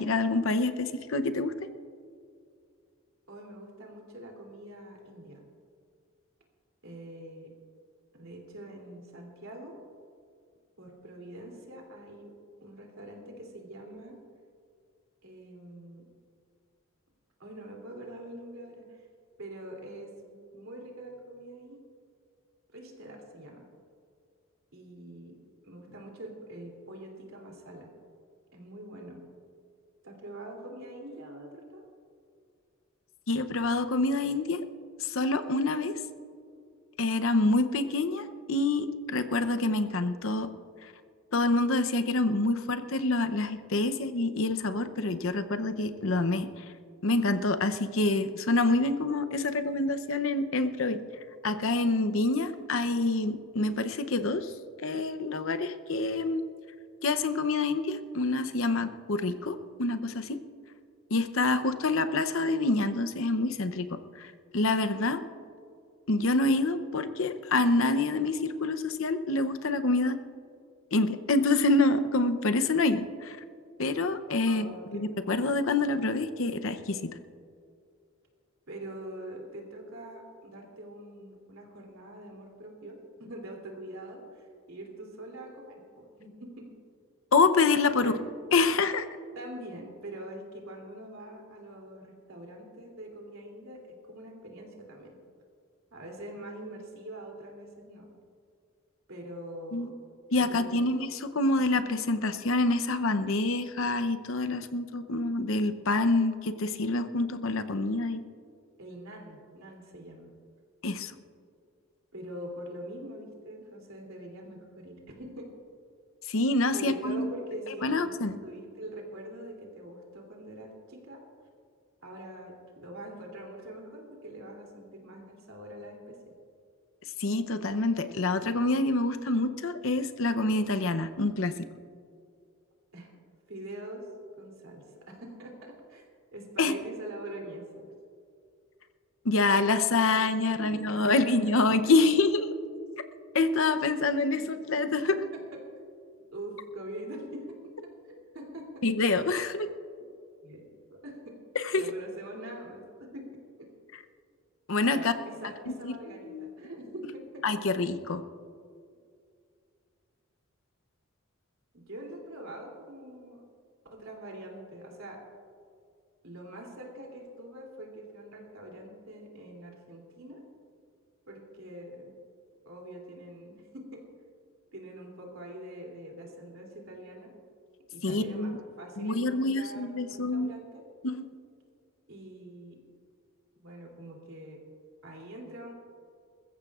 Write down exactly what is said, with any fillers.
¿Ir a algún país específico que te guste? Hoy me gusta mucho la comida india. Eh, de hecho, en Santiago, por Providencia, hay un restaurante que se llama... em, Hoy no me puedo acordar el nombre ahora, pero es muy rica la comida ahí. Rishtedar se llama. Y me gusta mucho el, el pollo tikka masala. Es muy bueno. ¿Tú has probado comida india o de otro lado? Sí, he probado comida india solo una vez. Era muy pequeña y recuerdo que me encantó. Todo el mundo decía que eran muy fuertes lo- las especias y, y el sabor, pero yo recuerdo que lo amé. Me encantó, así que suena muy bien como esa recomendación en, en Provi. Acá en Viña hay, me parece que dos eh, lugares que, que hacen comida india. Una se llama Currico, una cosa así, y está justo en la plaza de Viña, entonces es muy céntrico. La verdad, yo no he ido porque a nadie de mi círculo social le gusta la comida india. Entonces no, como por eso no he ido. Pero eh, lo que recuerdo de cuando la probé es que era exquisita. Pero te toca darte un- una jornada de amor propio, de autocuidado, e ir tú sola a comer, po. O pedirla por Uber. También, pero es que cuando uno va a los restaurantes de comida india es como una experiencia también. A veces es más inmersiva, otras veces no. Pero, Y acá pero tienen eso como de la presentación en esas bandejas y todo el asunto como del pan que te sirven junto con la comida y el nan, nan se llama. eso. Pero por lo mismo, ¿viste? Entonces deberías mejor ir. Sí, no, sí, Sobre todo hay, porque hay buenas si opciones. tuviste el recuerdo de que te gustó cuando eras chica, ahora lo vas a encontrar mucho mejor porque le vas a sentir más el sabor a las especies. Sí, totalmente. La otra comida que me gusta mucho es la comida italiana, un clásico. Fideos con salsa. Espaguetis a la boloñesa. Ya, lasaña, ravioli, gnocchi. Estaba pensando en esos platos. Uf, comida italiana. Video. No conocemos nada más. Bueno, acá, Pizza, acá en pizza Chile. margarita. Ay, qué rico. Yo no he probado como otras variantes. O sea, lo más cerca que estuve fue que fui a un restaurante en Argentina, porque obvio tienen, tienen un poco ahí de, de- de ascendencia italiana y también es más Sí, fácil muy orgullosos encontrar de su... restaurantes. Mm. Y bueno, como que ahí entré a un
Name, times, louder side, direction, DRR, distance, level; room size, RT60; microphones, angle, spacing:
voice 1, 0.0-1.5 33.3-34.6 35.0-36.0 37.0-40.5 41.3-46.6 47.0-51.0 51.4-54.5 54.8-56.4 57.0-60.4 61.1-65.2 66.1-70.2 70.9-73.4 73.8-74.6 74.9-77.1 87.3-88.1 88.5-89.1 99.7-99.9 100.3-108.2 110.8-111.1 116.3-117.3 117.8-118.4 127.2-131.5 136.6-136.7 139.2-142.5 143.3-145.2 148.8-149.7 151.6-151.9 154.7-155.1 155.8-156.5 157.4-158.2 178.0-178.6 179.0-180.5 181.0-181.2, left 3 dB, 70° left, 11 dB, 0.7 m, -27 dB
voice 2, 3.3-5.4 6.8-7.5 8.1-9.8 10.8-12.3 12.6-14.2 15.2-16.1 17.4-19.1 19.4-21.8 22.7-23.6 24.7-25.4 25.6-27.9 28.5-29.2 30.0-31.8 74.5-75.6 78.7-86.7 87.9-88.1 89.3-95.1 95.9-98.1 99.1-99.9 100.3-100.8 108.8-110.3 112.1-115.5 116.7-118.2 118.4-121.2 122.0-122.5 122.8-126.2 132.9-133.1 133.5-134.1 134.4-136.0 136.3-137.8 140.4-141.4 141.8-142.0 144.3-144.4 145.1-145.6 146.3-147.7 148.1-148.8 150.4-150.6 150.9-151.4 151.7-153.3 153.6-153.7 154.9-157.4 161.7-163.4 163.9-165.2 166.2-170.4 171.3-172.1 172.6-174.0 174.7-177.3 177.9-180.8 182.1-182.8 183.6-184.6 185.0-185.7, right 1 dB, 75° right, 0 dB, 3.0 m, -44 dB
21.5 x 14.5 x 2.4 m, 2.3 s
head